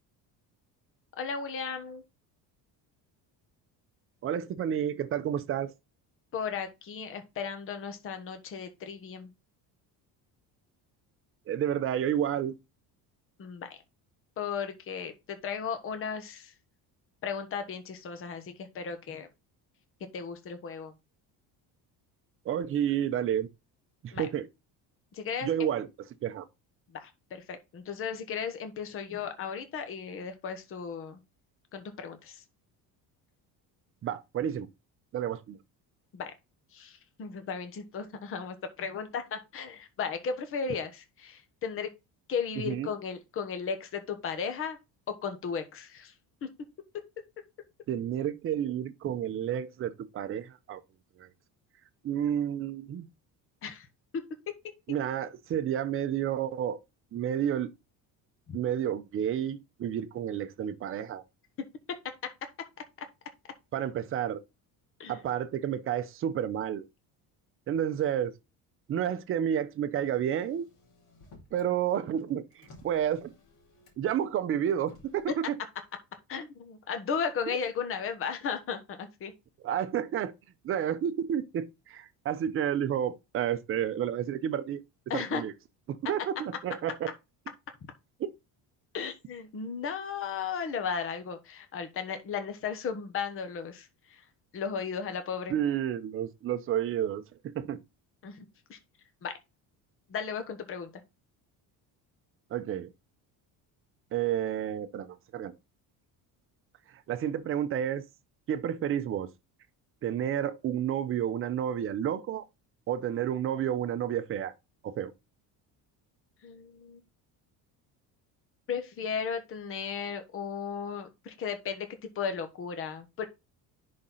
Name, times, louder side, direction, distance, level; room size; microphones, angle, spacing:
voice 1, 1.2-2.0 6.3-9.3 13.4-13.8 14.4-16.5 17.2-19.3 20.1-20.9 24.1-24.3 25.1-25.5 26.9-31.2 31.7-32.4 36.1-36.3 36.7-41.9 42.3-44.8 45.1-46.1 46.4-46.5 53.6-53.9 54.1-54.2 58.5-58.6 61.9-62.5 65.0-65.1 76.3-79.3 85.1-85.4 88.9-94.2 94.5-95.5 98.2-98.4 98.7-98.8 99.2-99.4 100.1-100.9 116.4-117.0 118.7-121.9 122.1-123.3, left 6 dB, 35° left, 1.2 m, -35 dB
voice 2, 4.2-5.7 11.5-12.6 22.4-23.5 24.0-24.5 25.4-25.9 26.2-26.4 34.0-34.7 35.1-35.6 42.6-42.9 47.9-50.8 51.2-51.3 52.0-53.1 54.9-56.8 57.1-57.7 58.5-61.2 63.7-64.4 65.1-66.9 67.7-68.3 68.9-70.7 71.5-73.3 74.0-75.6 77.5-77.6 79.6-80.3 80.6-84.8 85.1-85.5 85.9-87.1 88.2-88.3 95.5-97.8 102.5-102.9 104.1-105.5 107.1-108.0 108.5-109.3 110.0-112.4 112.9-114.5 114.8-115.1, right 10 dB, 30° right, 0.7 m, -30 dB
Motor vehicle (road), 70.1-71.7 72.1-74.2 74.8-75.3, left 2 dB, 50° left, 2.6 m, -57 dB
10.5 x 4.4 x 3.8 m
cardioid pair, 180°, 40 cm